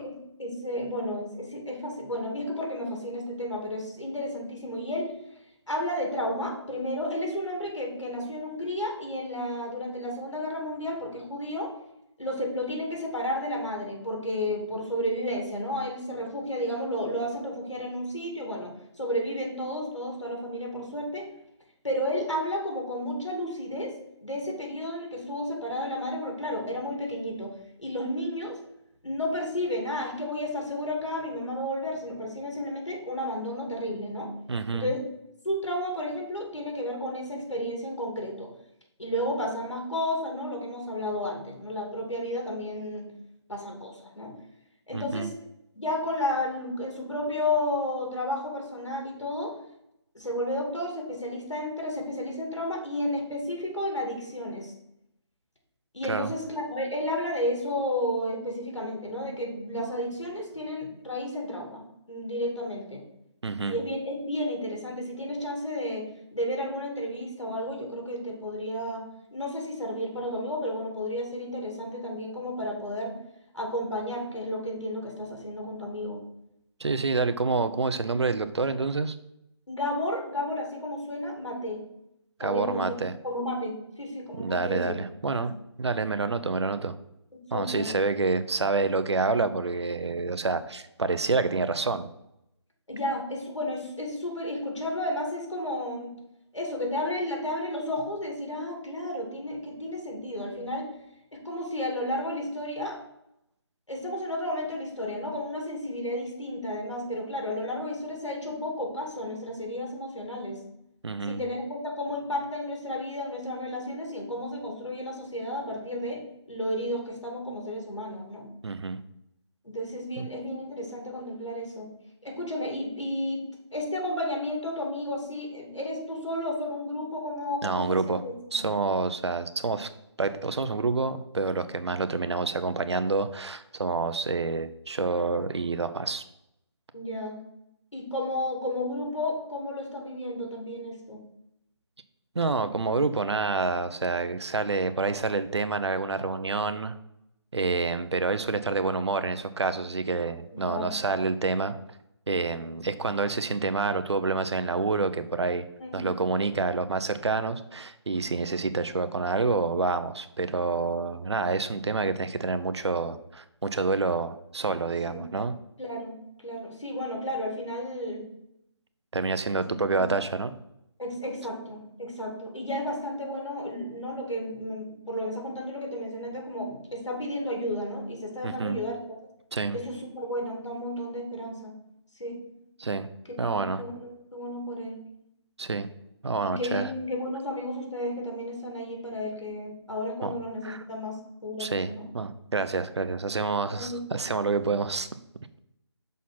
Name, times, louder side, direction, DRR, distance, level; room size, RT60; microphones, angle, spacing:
voice 1, 0.0-5.1 5.7-11.7 12.2-21.3 21.8-23.9 24.2-27.5 27.8-28.6 29.0-34.3 34.7-35.0 35.4-38.5 39.0-43.1 43.5-44.3 44.9-45.3 45.8-49.5 50.1-54.7 55.9-63.0 63.7-66.1 66.3-69.0 69.3-73.1 73.5-76.2 79.7-81.8 82.4-85.0 87.5-87.9 92.9-96.1 96.5-100.9 101.3-103.0 103.9-110.6 111.2-116.2 116.5-118.5 119.6-121.9 122.2-123.4 123.7-128.7 136.9-137.4 137.9-141.2 150.5-151.0 155.8-156.2 165.1-165.3 165.8-168.2 169.8-170.0 171.0-179.0 179.7-181.7 182.2-182.4 183.3-185.0 186.4-192.1 193.7-194.3, left 1 dB, 85° left, 1 dB, 2.6 m, -32 dB
voice 2, 34.5-34.9 44.9-45.3 56.1-56.3 63.4-63.8 76.8-79.2 82.4-83.1 84.4-85.5 85.8-87.0 87.5-92.1 111.0-111.4 118.6-119.0 120.2-120.3 127.6-128.2 128.5-129.9 130.2-136.2 142.3-146.9 147.5-151.8 152.3-155.6 155.9-165.5 169.1-170.6 178.4-178.8 179.5-179.8 182.8-183.1 183.4-183.8 185.6-185.9 186.2-186.9 190.2-190.3 190.6-190.8 191.6-195.1, right 3 dB, 70° right, 11 dB, 0.7 m, -28 dB
6.3 x 4.1 x 5.9 m, 0.81 s
figure-of-eight pair, 155°, 15 cm